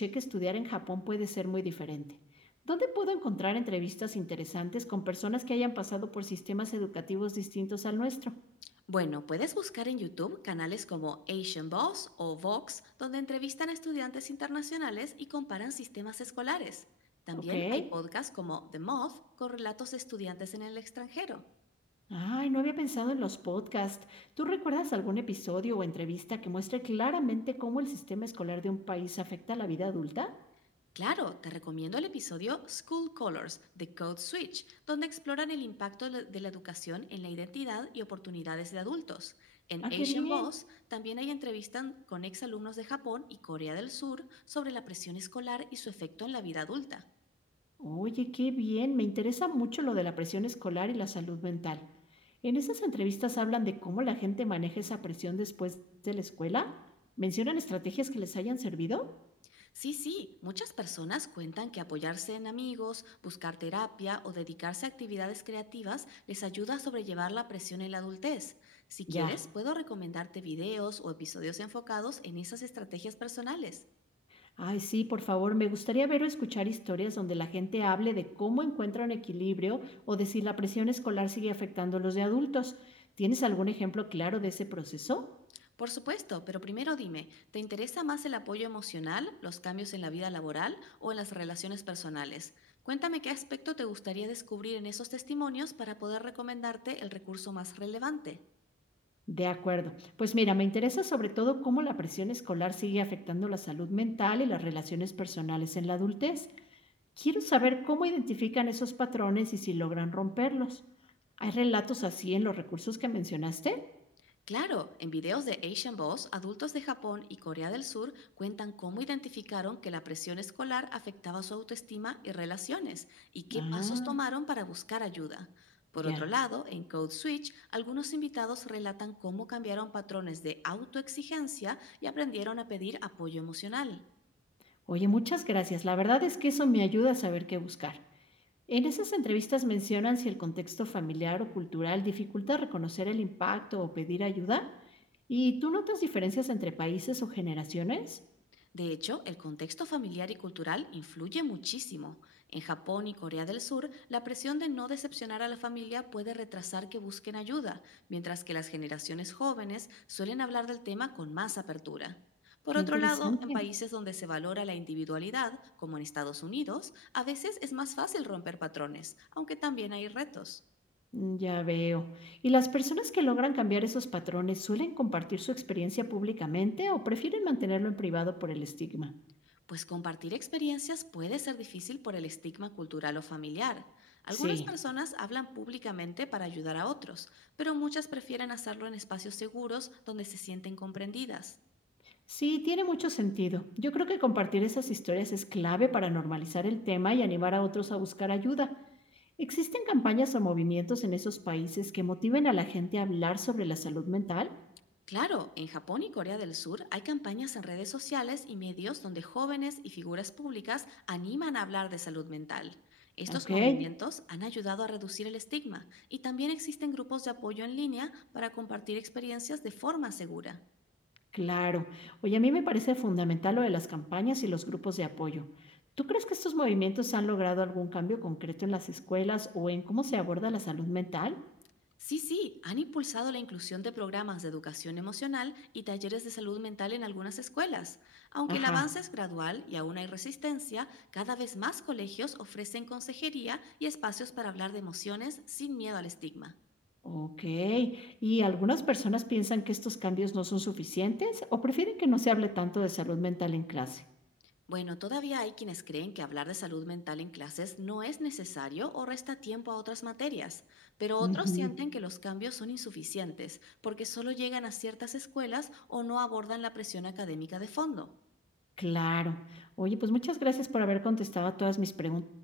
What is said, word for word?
Sé que estudiar en Japón puede ser muy diferente. ¿Dónde puedo encontrar entrevistas interesantes con personas que hayan pasado por sistemas educativos distintos al nuestro? Bueno, puedes buscar en YouTube canales como Asian Boss o Vox, donde entrevistan a estudiantes internacionales y comparan sistemas escolares. Ok. También hay podcasts como The Moth con relatos de estudiantes en el extranjero. Ay, no había pensado en los podcasts. ¿Tú recuerdas algún episodio o entrevista que muestre claramente cómo el sistema escolar de un país afecta a la vida adulta? Claro, te recomiendo el episodio School Colors de Code Switch, donde exploran el impacto de la de la educación en la identidad y oportunidades de adultos. En Ah, qué Asian bien. Boss también hay entrevistas con exalumnos de Japón y Corea del Sur sobre la presión escolar y su efecto en la vida adulta. Oye, qué bien. Me interesa mucho lo de la presión escolar y la salud mental. En esas entrevistas hablan de cómo la gente maneja esa presión después de la escuela. ¿Mencionan estrategias que les hayan servido? Sí, sí, muchas personas cuentan que apoyarse en amigos, buscar terapia o dedicarse a actividades creativas les ayuda a sobrellevar la presión en la adultez. Si quieres, Ya. puedo recomendarte videos o episodios enfocados en esas estrategias personales. Ay, sí, por favor, me gustaría ver o escuchar historias donde la gente hable de cómo encuentra un equilibrio o de si la presión escolar sigue afectando a los de adultos. ¿Tienes algún ejemplo claro de ese proceso? Por supuesto, pero primero dime, ¿te interesa más el apoyo emocional, los cambios en la vida laboral o en las relaciones personales? Cuéntame qué aspecto te gustaría descubrir en esos testimonios para poder recomendarte el recurso más relevante. De acuerdo. Pues mira, me interesa sobre todo cómo la presión escolar sigue afectando la salud mental y las relaciones personales en la adultez. Quiero saber cómo identifican esos patrones y si logran romperlos. ¿Hay relatos así en los recursos que mencionaste? Claro, en videos de Asian Boss, adultos de Japón y Corea del Sur cuentan cómo identificaron que la presión escolar afectaba su autoestima y relaciones y qué pasos Ah, tomaron para buscar ayuda. Por otro ya. lado, en Code Switch, algunos invitados relatan cómo cambiaron patrones de autoexigencia y aprendieron a pedir apoyo emocional. Oye, muchas gracias. La verdad es que eso me ayuda a saber qué buscar. En esas entrevistas mencionan si el contexto familiar o cultural dificulta reconocer el impacto o pedir ayuda. ¿Y tú notas diferencias entre países o generaciones? De hecho, el contexto familiar y cultural influye muchísimo. En Japón y Corea del Sur, la presión de no decepcionar a la familia puede retrasar que busquen ayuda, mientras que las generaciones jóvenes suelen hablar del tema con más apertura. Por Qué otro lado, en interesante. países donde se valora la individualidad, como en Estados Unidos, a veces es más fácil romper patrones, aunque también hay retos. Mm, ya veo. ¿Y las personas que logran cambiar esos patrones suelen compartir su experiencia públicamente o prefieren mantenerlo en privado por el estigma? Pues compartir experiencias puede ser difícil por el estigma cultural o familiar. Algunas Sí. personas hablan públicamente para ayudar a otros, pero muchas prefieren hacerlo en espacios seguros donde se sienten comprendidas. Sí, tiene mucho sentido. Yo creo que compartir esas historias es clave para normalizar el tema y animar a otros a buscar ayuda. ¿Existen campañas o movimientos en esos países que motiven a la gente a hablar sobre la salud mental? Claro, en Japón y Corea del Sur hay campañas en redes sociales y medios donde jóvenes y figuras públicas animan a hablar de salud mental. Estos Ok. movimientos han ayudado a reducir el estigma y también existen grupos de apoyo en línea para compartir experiencias de forma segura. Claro. Oye, a mí me parece fundamental lo de las campañas y los grupos de apoyo. ¿Tú crees que estos movimientos han logrado algún cambio concreto en las escuelas o en cómo se aborda la salud mental? Sí, sí, han impulsado la inclusión de programas de educación emocional y talleres de salud mental en algunas escuelas. Aunque el avance Ajá. es gradual y aún hay resistencia, cada vez más colegios ofrecen consejería y espacios para hablar de emociones sin miedo al estigma. Ok. ¿Y algunas personas piensan que estos cambios no son suficientes o prefieren que no se hable tanto de salud mental en clase? Bueno, todavía hay quienes creen que hablar de salud mental en clases no es necesario o resta tiempo a otras materias, pero otros Ujú. sienten que los cambios son insuficientes porque solo llegan a ciertas escuelas o no abordan la presión académica de fondo. Claro. Oye, pues muchas gracias por haber contestado a todas mis preguntas.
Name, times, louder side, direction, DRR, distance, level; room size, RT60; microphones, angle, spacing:
voice 1, 0.0-2.0 2.7-8.3 17.3-17.8 22.1-30.3 39.8-40.5 47.8-51.8 52.4-55.8 56.0-56.7 57.2-59.1 69.1-69.4 74.6-82.7 83.2-85.3 99.3-106.5 107.2-110.8 111.4-113.9 123.5-124.2 126.0-126.3 134.9-138.0 138.7-144.7 145.3-148.2 162.8-163.6 171.1-179.1 184.3-184.7 192.3-198.8 199.4-204.5 213.3-213.8 221.3-225.5 226.0-231.4 238.5-238.8 247.0-254.0 261.2-261.7 268.8-272.2, left 2 dB, 30° left, 10 dB, 0.8 m, -32 dB
voice 2, 8.9-16.8 17.3-21.4 31.0-40.6 40.9-47.0 59.5-73.8 85.8-92.5 92.9-98.4 114.5-134.0 148.7-162.2 162.5-170.6 179.7-191.5 205.1-220.6 232.0-246.5 254.7-268.1, left 5 dB, 90° left, 13 dB, 0.5 m, -37 dB
16.0 x 9.2 x 9.6 m, 0.82 s
head